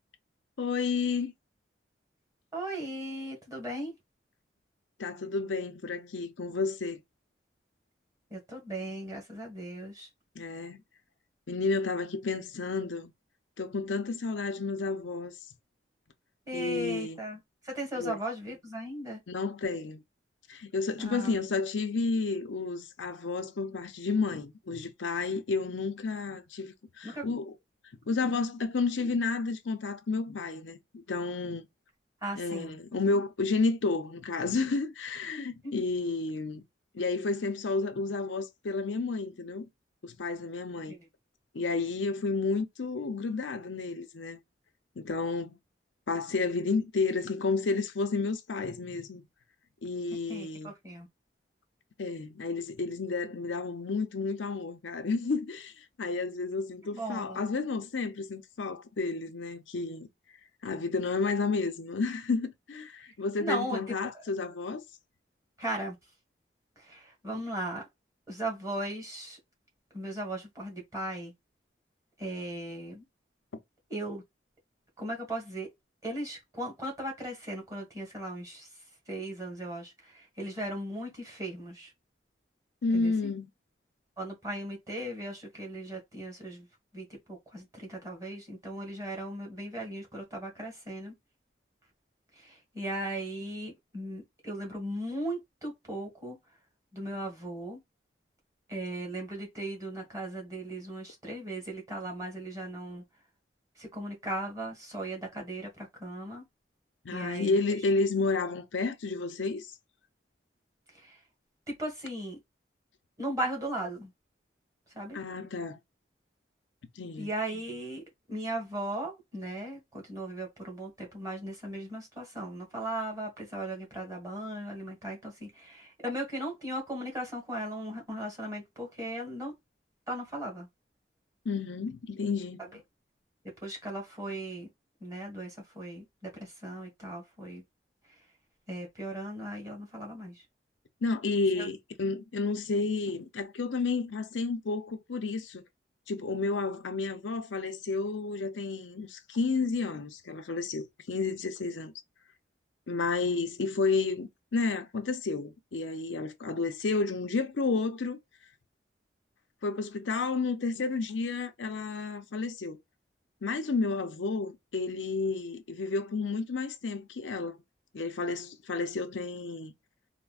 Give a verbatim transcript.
Oi, Oi, tudo bem? tá tudo bem por aqui com você? Eu tô bem, graças a Deus. É, menina, eu tava aqui pensando, tô com tanta saudade dos meus avós e Eita, você tem seus avós vivos ainda? não tenho. Eu só, tipo assim, Ah, eu só tive os avós por parte de mãe, os de pai eu nunca tive. nunca. O- os avós, é que eu não tive nada de contato com meu pai, né? Então, Ah, sim. o meu genitor, no caso. E, e aí foi sempre só os, os avós pela minha mãe, entendeu? Os pais da minha mãe. Entendi. E aí eu fui muito grudada neles, né? Então passei a vida inteira, assim, como se eles fossem meus pais mesmo. Que E fofinho. é, aí eles, eles me deram- me davam muito, muito amor, cara. Aí às vezes eu Que sinto falta, às bom. vezes não sempre eu sinto falta deles, né? Que a vida não é mais a mesma. Você teve Não, tipo, contato com seus avós? cara, vamos lá. Os avós, meus avós por parte de pai, é, eu, como é que eu posso dizer? Eles, quan- quando eu tava crescendo, quando eu tinha, sei lá, uns seis anos, eu acho, eles vieram muito enfermos, entendeu? Hum, Quando o pai me teve, eu acho que ele já tinha seus vinte e pouco, quase trinta talvez. Então eles já eram bem velhinhos quando eu tava crescendo. E aí hum, eu lembro muito pouco do meu avô. É, lembro de ter ido na casa deles umas três vezes. Ele tá lá, mas ele já não se comunicava, só ia da cadeira pra cama. E ah, e aí ele- depois, eles moravam perto de vocês? tipo assim, num bairro do lado, sabe? Ah, tá. E Entendi. aí, minha avó, né, continuou vivendo por um bom tempo, mas nessa mesma situação. Não falava, precisava de alguém para dar banho, alimentar. Então, assim, eu meio que não tinha uma comunicação com ela, um, um relacionamento, porque ela não, ela não falava, Uhum, entendi. sabe? Depois que ela foi, né, a doença foi depressão e tal, foi é, piorando, aí ela não falava mais. Não, Eu- e eu, eu não sei, é porque eu também passei um pouco por isso. Tipo, o meu, av- a minha avó faleceu já tem uns quinze anos que ela faleceu, quinze dezesseis anos. Mas, e foi, né, aconteceu. E aí ela ficou- adoeceu de um dia para o outro, foi para o hospital, no terceiro dia ela faleceu. Mas o meu avô, ele viveu por muito mais tempo que ela. Ele falece- faleceu tem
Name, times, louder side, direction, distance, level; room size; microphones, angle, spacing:
voice 1, 0.6-1.3 5.0-7.0 10.4-10.8 11.5-13.1 13.6-15.3 16.5-17.2 18.0-18.2 19.3-20.0 20.5-27.5 28.1-31.6 32.4-36.6 36.9-39.7 40.0-41.0 41.5-44.4 45.0-45.6 46.1-49.2 49.8-50.7 52.0-60.1 60.6-64.8 82.8-83.5 107.0-109.7 115.1-115.8 117.0-117.3 131.4-132.6 141.0-145.6 146.1-151.9 152.9-158.2 159.6-162.8 163.4-167.6 167.9-169.7, left 4 dB, 85° left, 0.6 m, -31 dB
voice 2, 2.5-3.9 8.3-10.1 16.5-19.2 21.0-21.3 27.0-27.2 32.2-32.8 33.1-33.2 35.6-35.9 40.9-41.0 50.3-51.1 56.9-57.4 63.1-63.2 63.4-63.9 65.6-65.9 66.8-67.9 68.3-69.4 69.9-71.3 72.2-73.0 73.9-74.2 75.0-75.7 76.0-81.9 82.9-83.3 84.2-86.7 86.9-91.1 92.3-96.4 96.9-97.8 98.7-103.0 103.7-106.4 107.1-107.5 110.9-111.2 111.7-112.4 113.2-114.1 114.9-115.2 117.2-129.5 130.1-130.7 133.6-134.7 135.0-137.6 138.1-138.2 138.7-140.4 141.5-141.7, right 1 dB, 20° right, 1.4 m, -37 dB
4.3 x 2.1 x 2.3 m
head